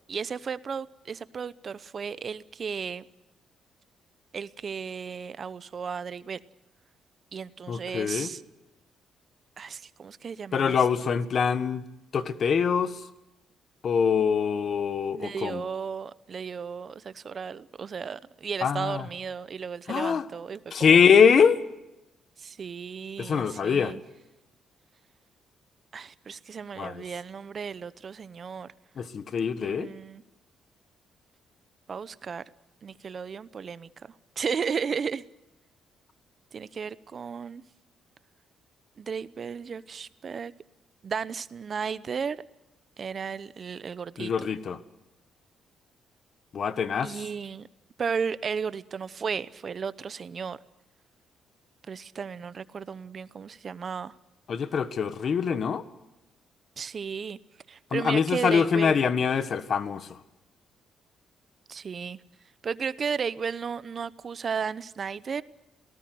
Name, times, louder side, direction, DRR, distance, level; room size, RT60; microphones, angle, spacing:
voice 1, 0.1-3.0 4.3-6.4 7.3-8.4 9.6-10.8 15.1-21.0 22.4-24.0 25.9-28.7 29.6-30.2 31.9-32.4 32.8-34.1 34.4-35.2 36.5-37.6 39.0-40.5 41.0-42.4 43.0-44.3 47.0-47.7 48.0-50.6 51.9-54.1 56.8-57.4 57.7-59.0 61.7-62.2 62.6-65.4, right 6 dB, 45° right, 17 dB, 0.8 m, -34 dB
voice 2, 7.7-8.3 10.5-11.9 12.1-13.0 13.8-15.6 18.6-19.1 19.9-20.3 20.7-21.6 23.2-24.0 26.8-27.0 29.0-29.9 44.2-44.8 46.5-47.2 54.5-55.8 57.9-60.2, left 6 dB, 55° left, 13 dB, 1.5 m, -24 dB
28.5 x 18.0 x 7.8 m, 0.98 s
cardioid pair, 90°, 0 cm